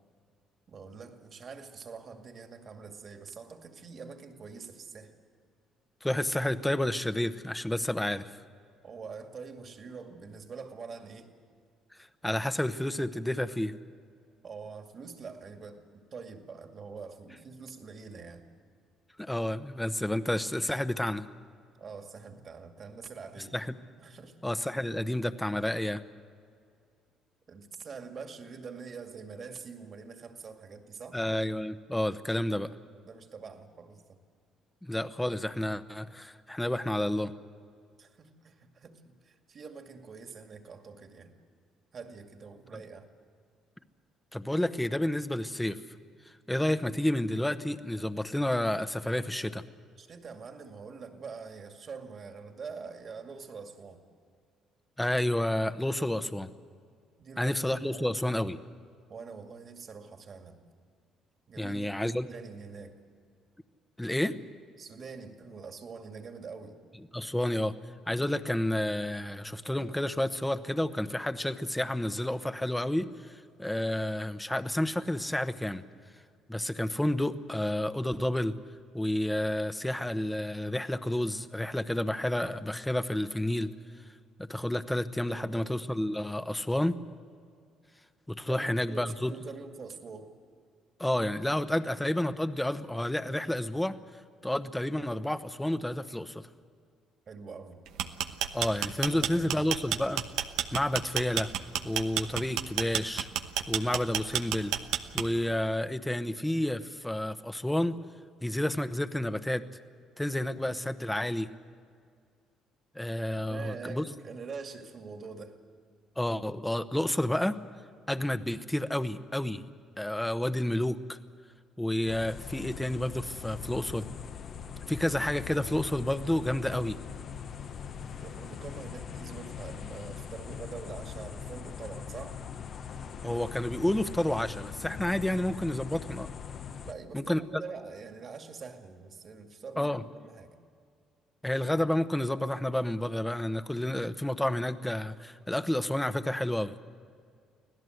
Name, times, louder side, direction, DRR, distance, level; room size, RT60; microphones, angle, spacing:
voice 1, 0.7-5.1 8.8-11.3 14.4-18.4 21.8-23.6 24.0-24.4 27.5-31.2 33.0-34.2 38.0-41.3 41.9-43.1 50.0-54.0 57.2-57.6 57.9-58.0 59.1-60.6 61.5-62.9 64.8-66.8 85.3-85.7 88.5-90.3 97.3-97.8 99.0-99.7 110.4-110.8 113.5-115.6 128.2-132.4 136.8-140.5, right 5 dB, 45° right, 5 dB, 2.3 m, -45 dB
voice 2, 6.0-8.3 12.2-13.7 19.2-21.3 23.5-23.7 24.4-26.0 31.1-32.7 34.8-37.3 42.7-42.8 44.3-45.8 46.5-49.6 55.0-56.5 57.4-58.6 61.6-62.3 64.0-64.4 67.1-67.7 68.1-75.8 76.5-78.6 78.9-83.7 84.4-87.0 88.3-89.3 91.0-94.0 94.4-96.5 98.5-100.2 100.7-101.5 101.8-103.3 103.7-104.7 105.1-108.0 108.4-109.6 110.2-111.5 112.9-114.0 116.2-117.6 118.1-119.6 120.0-121.2 121.8-124.1 124.9-127.0 133.2-136.3 137.1-137.4 139.8-140.0 141.4-146.7, left 1 dB, 5° left, 11 dB, 1.0 m, -30 dB
sound 1, 97.9-105.5, right 10 dB, 80° right, 1.0 m, -30 dB
sound 2, 122.1-136.9, left 7 dB, 55° left, 1.0 m, -41 dB
25.0 x 16.5 x 8.0 m, 2.2 s
cardioid pair, 90°, 0 cm